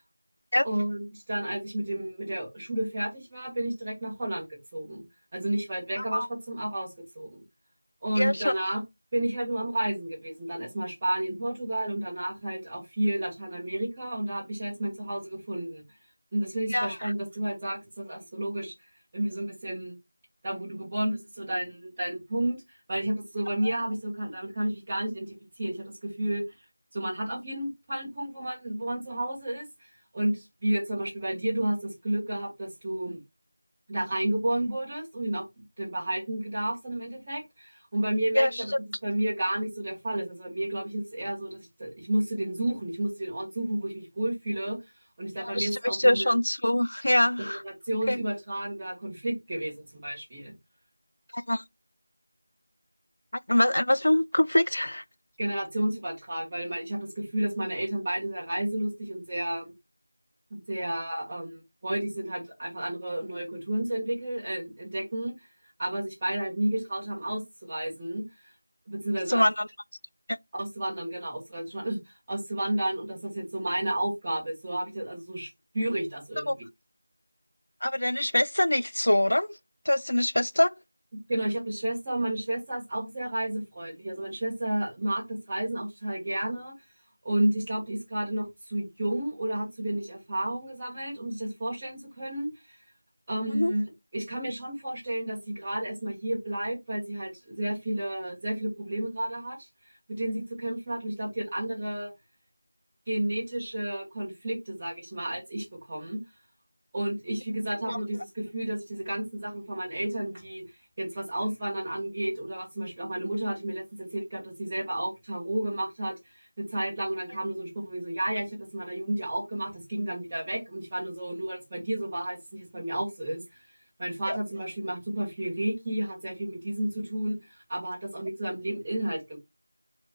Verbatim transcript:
Ja. Und dann, als ich mit dem mit der Schule fertig war, bin ich direkt nach Holland gezogen. Also nicht weit weg, aber Ah. trotzdem auch rausgezogen. Ja, Und schon. danach bin ich halt nur am Reisen gewesen. Dann erst mal Spanien, Portugal und danach halt auch viel Lateinamerika und da habe ich ja jetzt mein Zuhause gefunden. Und das finde ich super Ja. spannend, dass du halt sagst, dass das astrologisch irgendwie so 'n bisschen da, wo du geboren bist, ist so dein dein Punkt, weil ich habe das so bei mir habe ich so kann damit kann ich mich gar nicht identifizieren. Ich habe das Gefühl, so man hat auf jeden Fall 'n Punkt, wo man wo man zu Hause ist. Und wie jetzt zum Beispiel bei dir, du hast das Glück gehabt, dass du da reingeboren wurdest und ihn auch den behalten g darfst dann im Endeffekt. Und bei mir Ja, merke ich aber, dass es stimmt. bei mir gar nicht so der Fall ist. Also, bei mir, glaube ich, ist es eher so, dass ich d ich musste den suchen. Ich musste den Ort suchen, wo ich mich wohlfühle. Und ich glaube, bei Ja, mir ist es stimme ich auch so dir 'ne schon zu. Ja. Okay. generationsübertragender Konflikt gewesen zum Beispiel. Ja. Ein wa ein was für 'n Konflikt? Generationsübertragend, weil mein ich habe das Gefühl, dass meine Eltern beide sehr reiselustig und sehr sehr, ähm, freudig sind, halt einfach andere neue Kulturen zu entwickeln äh, entdecken, aber sich beide halt nie getraut haben, auszureisen, beziehungsweise Auszuwandern meinst du? Ja. auszuwandern, genau, auszureisen schon, auszuwandern und dass das jetzt so meine Aufgabe ist. So habe ich das also, so spüre ich das irgendwie. Aber deine Schwester nicht so, oder? Du hast eine Schwester? Genau, ich habe 'ne Schwester und meine Schwester ist auch sehr reisefreudig. Also, meine Schwester mag das Reisen auch total gerne und ich glaube, die ist grade noch zu jung oder hat zu wenig Erfahrung gesammelt, um sich das vorstellen zu können. Mhm. Ähm, ich kann mir schon vorstellen, dass sie grade erst mal hier bleibt, weil sie halt sehr viele sehr viele Probleme grade hat, mit denen sie zu kämpfen hat. Und ich glaube, die hat andere genetische Konflikte, sage ich mal, als ich bekommen. Und ich, wie gesagt, habe nur dieses Gefühl, dass ich diese ganzen Sachen von meinen Eltern, die jetzt was Auswandern angeht oder was zum Beispiel auch meine Mutter hatte mir letztens erzählt gehabt, dass sie selber auch Tarot gemacht hat 'ne Zeit lang und dann kam nur so 'n Spruch von mir so: „Ja, ja, ich habe das in meiner Jugend ja auch gemacht, das ging dann wieder weg.“ Und ich war nur so: „Nur weil das bei dir so war, heißt es nicht, dass es bei mir auch so ist.“ Mein Vater zum Beispiel macht super viel Reiki, hat sehr viel mit diesem zu tun, aber hat das auch nie zu seinem Lebensinhalt ge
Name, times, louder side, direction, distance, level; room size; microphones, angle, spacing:
voice 1, 0.6-4.4 4.7-5.0 5.3-6.9 7.1-7.4 8.0-8.8 9.1-15.8 16.3-18.7 19.1-20.0 20.4-22.6 22.9-26.4 26.9-29.7 30.1-33.2 33.9-38.7 39.0-44.8 45.2-46.3 47.4-50.5 55.4-59.7 60.5-65.3 65.8-68.3 68.9-69.4 70.6-72.0 72.3-75.5 75.7-76.5 81.1-86.7 87.2-92.5 93.3-93.8 94.1-99.7 100.1-102.1 103.1-106.2 106.9-110.7 111.0-116.1 116.6-123.4 124.0-127.4 127.7-129.4, right 1 dB, 20° right, 1.5 m, -31 dB
voice 2, 8.2-8.5 16.7-17.1 38.3-38.8 45.4-47.6 48.1-48.2 51.3-51.6 53.5-55.0 69.3-69.7 76.5-76.6 77.8-79.6 79.9-80.7 93.5-93.7 107.9-108.0 124.3-124.4, left 1 dB, 80° left, 0.3 m, -24 dB
4.4 x 2.5 x 4.2 m
figure-of-eight pair, 175°, 0 cm